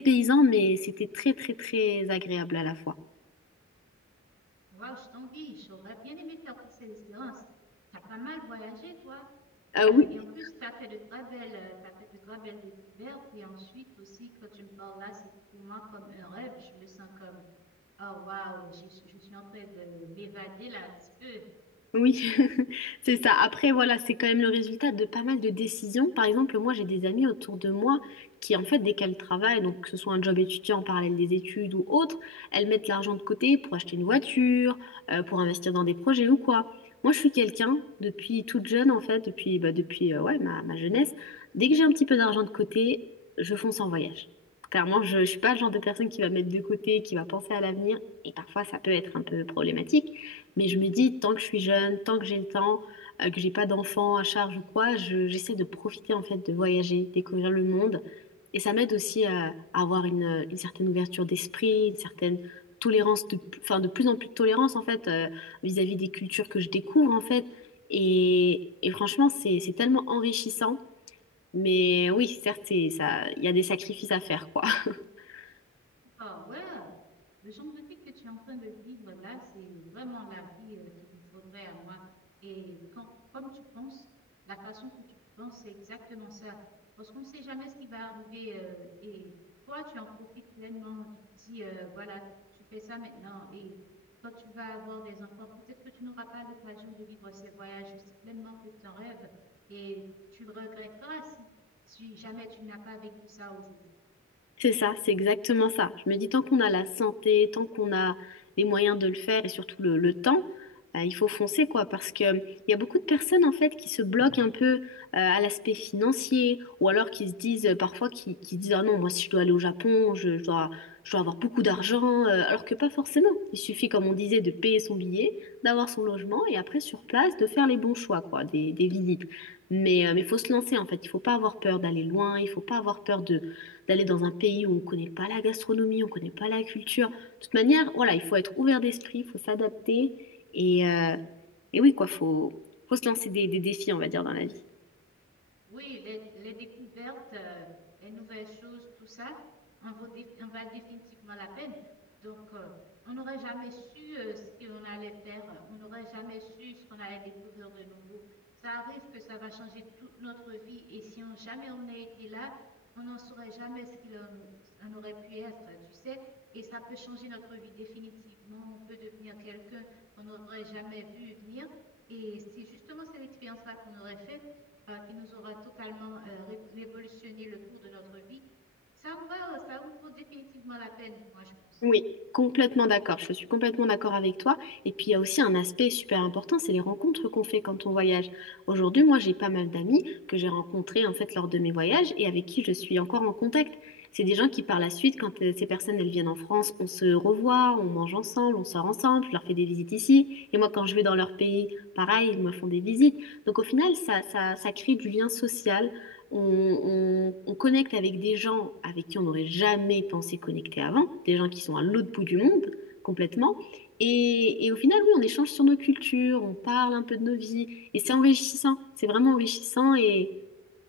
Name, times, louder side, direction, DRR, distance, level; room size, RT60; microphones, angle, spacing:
voice 1, 0.0-2.8 9.7-10.1 21.9-36.6 37.0-43.0 43.4-44.2 44.7-48.0 48.4-58.0 58.5-62.4 62.8-67.4 67.9-70.8 71.5-75.0 75.3-75.5 104.6-110.4 110.9-112.4 112.7-125.3 125.6-137.2 137.5-140.1 140.5-141.2 141.7-142.5 142.9-144.5 181.8-182.0 182.3-201.7 202.0-212.7 213.1-213.5 214.0-220.3, left 4 dB, 90° left, 11 dB, 0.6 m, -26 dB
voice 2, 4.7-7.3 7.9-9.3 9.7-15.2 15.5-17.4 18.0-20.9 21.2-21.4 76.2-76.9 77.4-82.0 82.4-83.1 83.3-84.0 84.5-84.9 85.4-86.6 87.0-89.3 89.7-90.3 90.6-92.2 92.7-93.7 94.2-95.5 96.0-98.5 98.8-99.3 99.7-100.0 100.3-101.5 101.9-103.8 145.7-147.7 148.0-149.4 149.8-151.7 152.2-152.7 153.0-158.2 158.6-162.5 162.9-164.5 164.8-166.2 166.5-171.7 172.1-174.4 174.9-178.4 179.0-181.8, equal, 80° right, -2 dB, 7.0 m, -45 dB
26.5 x 19.5 x 2.3 m, 1.1 s
head